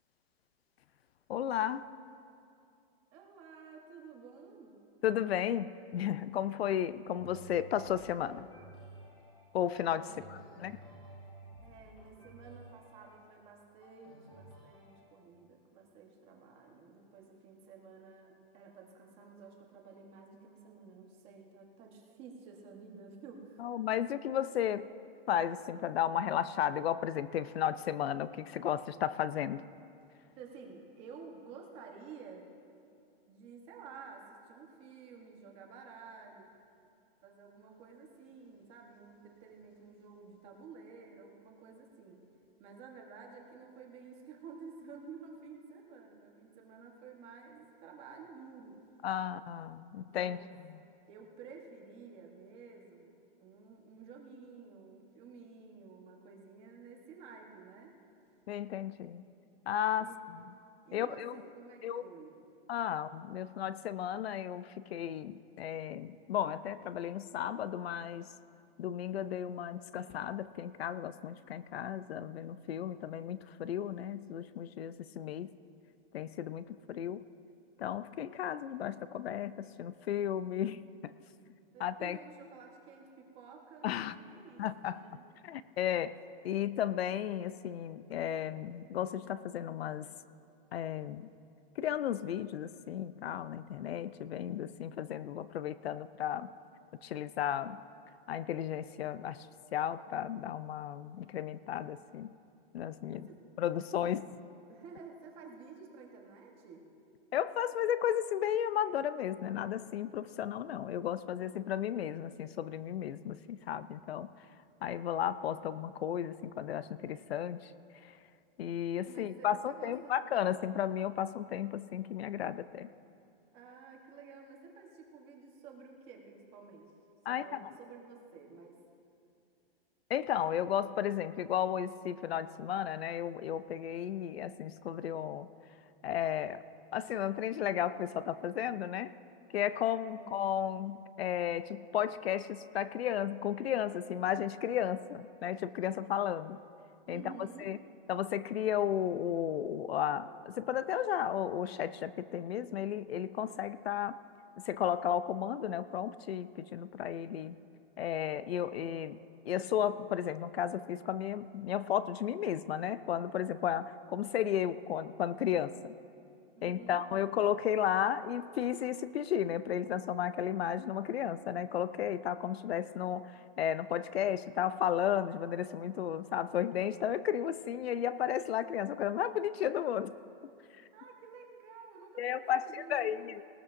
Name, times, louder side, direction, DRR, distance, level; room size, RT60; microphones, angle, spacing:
voice 1, 1.3-1.9 5.0-8.5 9.5-10.7 23.6-24.9 25.3-29.6 49.0-50.8 58.5-59.2 59.7-60.4 60.9-61.3 61.8-62.0 62.7-68.3 68.8-75.5 76.1-77.3 77.8-81.1 81.8-82.2 83.8-84.1 84.6-85.0 85.4-86.2 86.4-90.1 90.7-91.3 91.8-96.5 97.0-97.8 98.3-99.5 99.7-102.3 102.7-103.3 103.6-104.2 107.3-114.3 114.8-117.7 118.0-118.2 118.6-122.9 127.3-127.7 130.1-135.5 136.0-136.6 136.9-139.2 139.5-146.6 147.1-147.2 147.6-147.8 148.1-154.2 154.6-157.6 158.0-159.2 159.5-165.9 166.6-180.1 182.2-183.4, left 10 dB, 80° left, 15 dB, 0.6 m, -34 dB
voice 2, 3.1-4.8 10.0-10.4 11.6-23.8 30.4-32.5 33.3-36.5 37.2-42.3 42.6-48.8 50.1-50.5 51.1-57.9 60.0-60.3 60.8-62.4 81.7-85.3 103.0-103.4 104.0-104.2 104.7-106.9 119.1-120.1 123.5-126.9 127.2-128.8 140.0-140.3 147.1-147.7 166.6-167.0 180.9-183.4, right 5 dB, 20° right, 1 dB, 1.1 m, -52 dB
sound 1, 7.1-15.0, right 1 dB, 15° left, 2.4 m, -54 dB
19.0 x 17.5 x 2.6 m, 2.5 s
hypercardioid pair, 175°, 30 cm